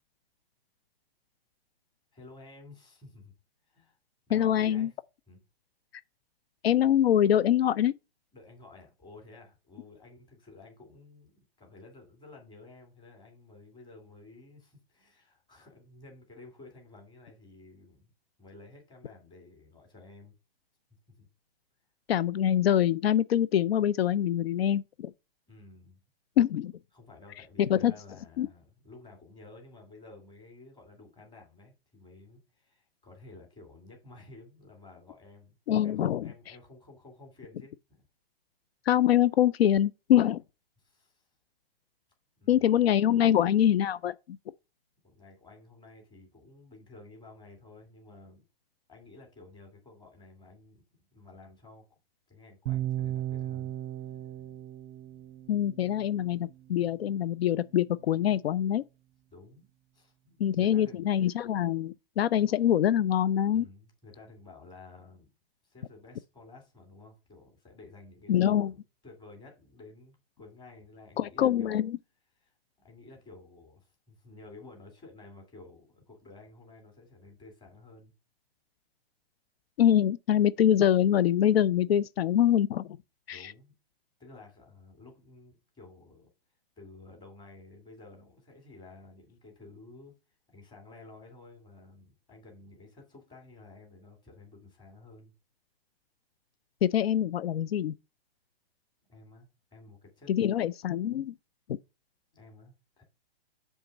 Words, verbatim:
Hello em, đang Hello làm gì đấy? anh, Ừ, em đang ngồi đợi anh gọi đấy. đợi anh gọi à? Ồ thế à? Ừ, anh thực sự là anh cũng cảm thấy rất là, rất là nhớ em, thế nên là anh mới bây giờ mới nhân cái đêm khuya thanh vắng như này thì mới lấy hết can đảm để gọi cho em. Cả một ngày rời hai mươi bốn tiếng mà bây giờ anh mới nhớ đến em. Ừ, không phải đâu, tại vì Thế có thực thật. ra là lúc nào cũng nhớ nhưng mà bây giờ mới gọi là đủ can đảm đấy thì mới có thể là kiểu nhấc máy là mà gọi em. Em không Ừ. em em không không không không phiền chứ? Không, em không phiền. Ừ. Ừ, thế một ngày hôm nay của anh như thế nào vậy? Một ngày của anh hôm nay thì cũng bình thường như bao ngày thôi, nhưng mà anh nghĩ là kiểu nhờ cái cuộc gọi này mà anh mà làm cho cái ngày của anh trở nên đặc biệt hơn. Ừ, thế là em là ngày đặc biệt, em là một điều đặc biệt vào cuối ngày của anh đấy. Đúng, Ừ, người thế ta như thế thường này thì chắc là lát anh sẽ ngủ rất là ngon đấy. ừm, người ta thường bảo là save the best for last mà đúng không? Kiểu sẽ để dành những cái thứ No, tuyệt vời nhất đến cuối ngày, nên là anh cuối nghĩ là cùng mà. kiểu anh nghĩ là kiểu nhờ cái buổi nói chuyện này mà kiểu cuộc đời anh hôm nay nó sẽ trở nên tươi sáng hơn. Ừ, hai mươi bốn giờ nhưng mà đến bây giờ mới tươi sáng hơn. Đúng, tức là ờ, lúc kiểu từ đầu ngày đến bây giờ nó cũng sẽ chỉ là những cái thứ ánh sáng le lói thôi, mà anh cần những cái chất xúc tác như là em để nó trở nên bừng sáng hơn. Thế thế em gọi là cái gì? Em á, em một cái chất, Cái gì nó lại sáng? em á,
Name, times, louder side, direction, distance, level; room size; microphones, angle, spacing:
voice 1, 2.1-3.3 3.6-4.0 4.3-4.9 5.3-5.4 8.3-18.1 18.4-20.3 21.2-21.3 25.5-26.0 26.9-35.6 35.8-38.1 40.8-41.2 42.4-42.8 45.0-48.4 48.9-50.8 51.1-52.0 52.3-53.7 59.3-59.7 59.9-61.4 63.5-65.3 65.6-71.8 72.3-78.1 83.3-83.7 84.2-86.3 86.8-90.1 90.5-95.3 99.1-100.6 102.3-103.0, left 3 dB, 15° left, 2.5 m, -52 dB
voice 2, 4.3-4.9 6.6-7.9 22.1-25.1 26.4-26.7 27.7-27.9 28.4-28.5 35.7-36.3 38.9-40.4 42.5-44.4 55.5-58.8 60.4-63.7 68.3-68.7 71.2-72.0 79.8-82.9 83.3-83.5 96.8-97.9 100.3-101.3 101.7-101.8, left 10 dB, 85° left, 0.5 m, -24 dB
sound 1, 52.7-56.7, right 12 dB, 25° right, 0.6 m, -36 dB
6.8 x 3.6 x 5.2 m
hypercardioid pair, 145°, 30 cm